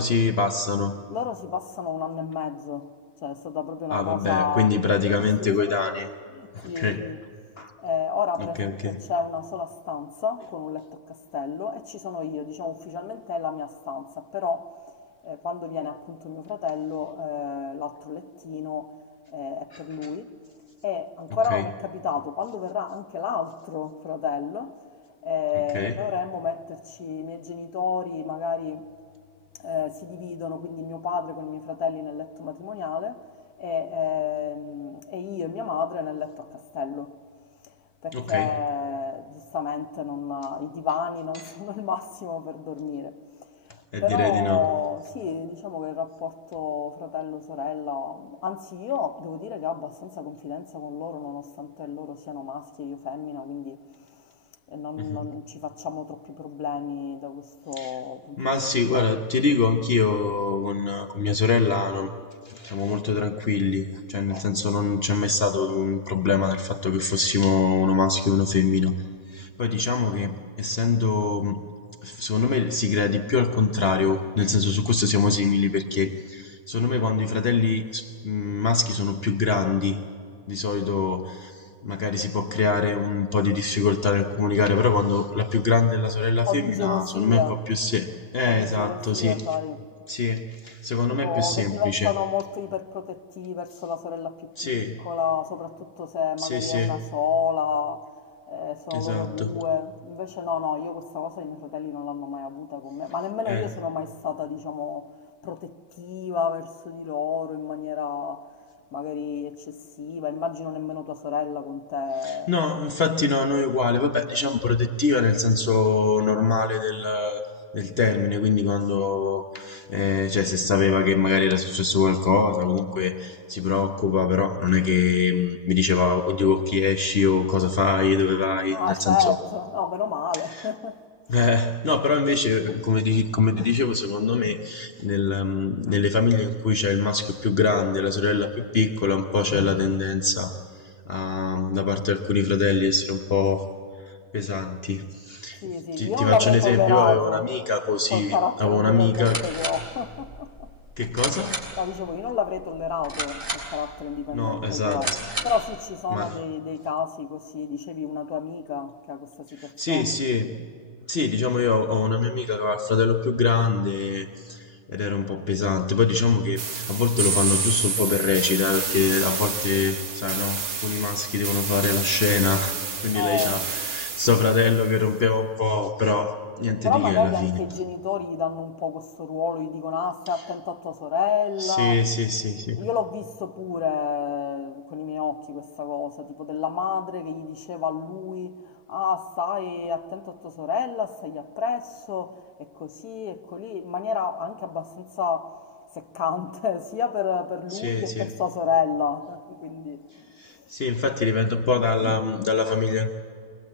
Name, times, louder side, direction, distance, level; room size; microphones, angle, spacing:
voice 1, 0.0-1.0 3.9-6.1 6.5-7.1 7.6-7.7 8.4-9.0 21.5-21.6 25.7-26.0 38.1-38.5 43.9-44.6 55.0-55.3 57.8-58.0 58.4-62.1 62.4-69.0 69.3-71.6 72.0-80.0 80.5-89.4 90.1-92.1 94.6-95.0 96.4-97.0 98.9-99.5 103.5-103.7 112.2-117.4 117.7-129.3 130.3-130.7 131.3-140.5 140.8-143.7 144.3-148.3 148.6-149.4 151.0-151.6 154.3-155.1 156.1-156.4 159.6-160.6 161.1-172.8 173.0-177.6 181.6-182.8 197.7-198.3 200.4-203.1, left 5 dB, 50° left, 0.9 m, -23 dB
voice 2, 1.1-2.9 3.2-4.8 5.2-5.7 6.3-7.2 7.8-14.7 15.2-19.0 19.3-20.4 20.8-24.8 25.2-29.0 29.6-33.2 33.6-37.1 38.0-43.2 44.0-53.8 54.7-58.6 58.9-59.0 86.5-87.6 88.5-89.9 91.1-98.1 98.5-105.1 105.4-108.5 108.9-112.5 128.7-131.0 145.6-147.5 148.1-150.7 151.8-155.1 155.4-160.1 173.1-173.6 174.2-174.5 176.8-182.0 182.8-195.6 196.0-200.1 201.7-202.2, left 7 dB, 80° left, 1.3 m, -29 dB
sound 1, 149.0-155.7, right 1 dB, 35° right, 3.5 m, -34 dB
sound 2, 166.6-175.0, right 5 dB, 70° right, 1.8 m, -29 dB
24.5 x 19.5 x 8.4 m
omnidirectional pair, 1.6 m